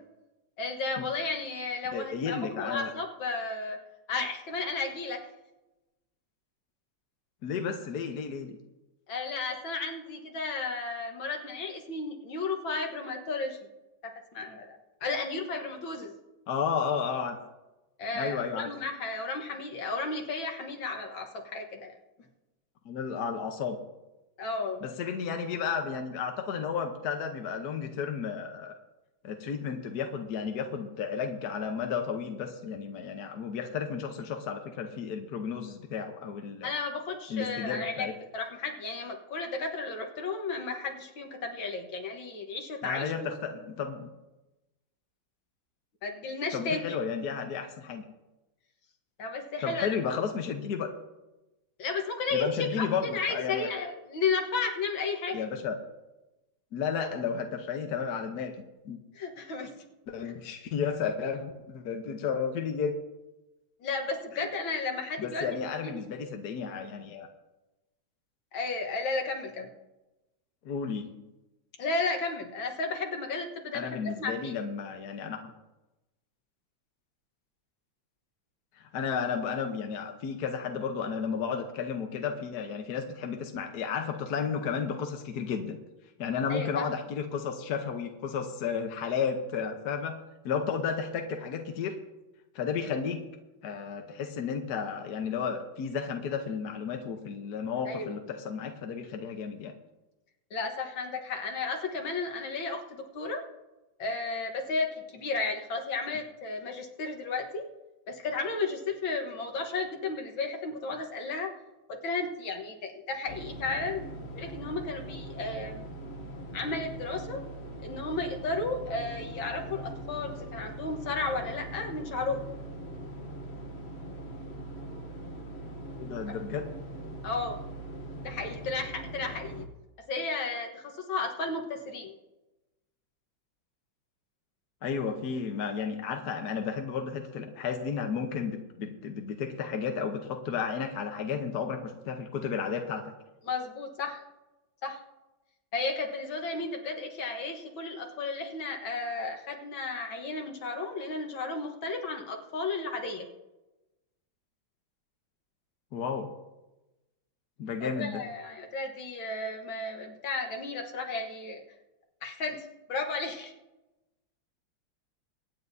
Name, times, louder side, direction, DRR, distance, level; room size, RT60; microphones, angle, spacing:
voice 1, 0.6-3.8 4.1-5.2 9.1-13.6 14.3-16.1 18.0-22.0 24.4-24.8 36.6-38.1 38.3-43.3 46.0-47.0 49.2-49.9 51.8-52.5 52.8-52.9 53.1-55.4 59.1-59.7 60.2-60.3 63.8-65.5 65.8-66.1 68.5-69.7 71.8-73.9 74.2-74.5 86.5-86.8 97.9-98.1 100.5-102.8 103.2-103.4 104.0-104.9 105.1-107.7 108.1-111.5 112.0-114.1 114.3-115.9 116.5-117.4 117.8-119.8 120.1-122.5 127.2-127.6 128.2-129.6 130.1-132.1 143.4-144.2 144.8-145.0 145.7-153.3 157.8-161.6 162.2-162.6 162.9-163.5, left 3 dB, 80° left, 3 dB, 2.1 m, -33 dB
voice 2, 1.9-2.9 7.4-8.6 16.5-17.4 18.1-18.7 22.8-23.8 24.8-28.7 29.2-36.7 37.3-38.1 42.8-44.1 46.5-48.0 49.6-50.9 52.3-53.7 55.3-55.8 56.7-58.5 58.8-59.0 60.1-62.9 64.4-64.5 65.2-67.3 70.6-71.3 73.7-75.5 78.8-85.8 86.2-92.0 92.5-93.3 93.6-99.7 126.0-126.7 134.8-143.1 155.9-156.3 157.6-158.2, left 6 dB, 60° left, 4 dB, 1.4 m, -33 dB
sound 1, 113.3-129.7, right 1 dB, 40° left, 1.0 m, -41 dB
24.0 x 9.3 x 2.7 m, 1.0 s
omnidirectional pair, 2.1 m